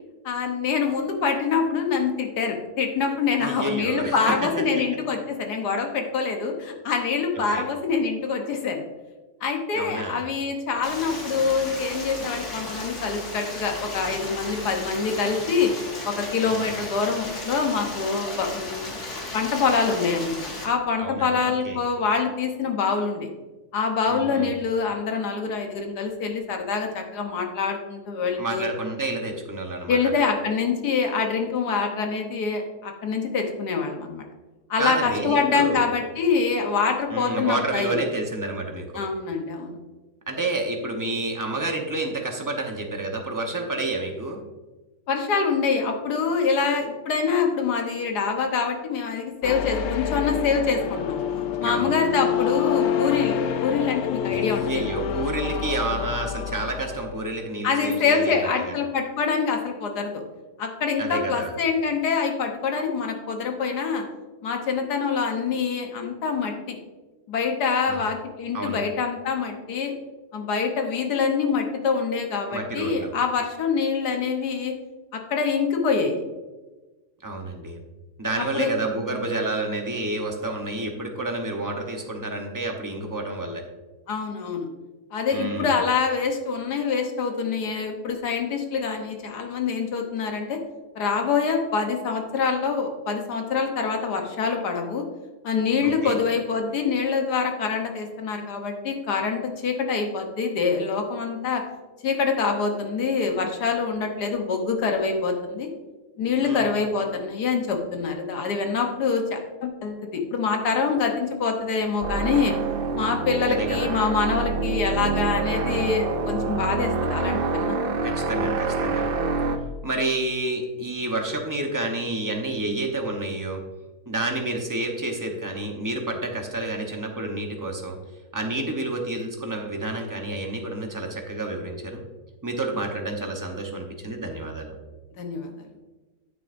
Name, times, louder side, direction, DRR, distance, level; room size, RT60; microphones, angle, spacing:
voice 1, 0.3-8.8 9.4-15.7 16.1-18.9 19.3-23.3 23.7-28.7 29.9-34.3 34.7-38.0 38.9-39.8 45.1-51.2 51.6-54.8 57.6-60.2 60.6-64.0 64.4-66.8 67.3-69.9 70.3-74.8 75.1-76.2 78.4-78.7 84.1-84.7 85.1-90.6 91.0-95.0 95.4-101.6 102.0-105.7 106.2-112.5 112.9-117.8 135.2-135.7, left 5 dB, 85° left, 3 dB, 1.6 m, -25 dB
voice 2, 3.4-4.8 7.5-7.6 9.7-10.3 16.4-16.7 21.0-21.8 24.1-24.5 28.4-30.1 34.8-35.8 37.1-39.0 40.3-44.4 51.6-51.9 54.2-58.7 61.0-61.5 67.9-68.0 68.5-68.8 72.5-73.1 77.2-77.8 78.2-83.6 85.3-85.8 95.8-96.2 106.4-106.6 113.5-113.9 118.0-119.1 119.8-123.6 124.1-128.0 128.3-132.0 132.4-134.7, right 2 dB, 15° right, 2 dB, 0.8 m, -29 dB
Stream, 10.8-20.7, left 2 dB, 50° left, 1.7 m, -35 dB
sound 1, 49.4-57.3, left 9 dB, 65° left, 0.8 m, -27 dB
sound 2, 112.0-119.6, right 4 dB, 55° right, 0.6 m, -26 dB
9.4 x 8.9 x 2.6 m, 1.2 s
omnidirectional pair, 1.7 m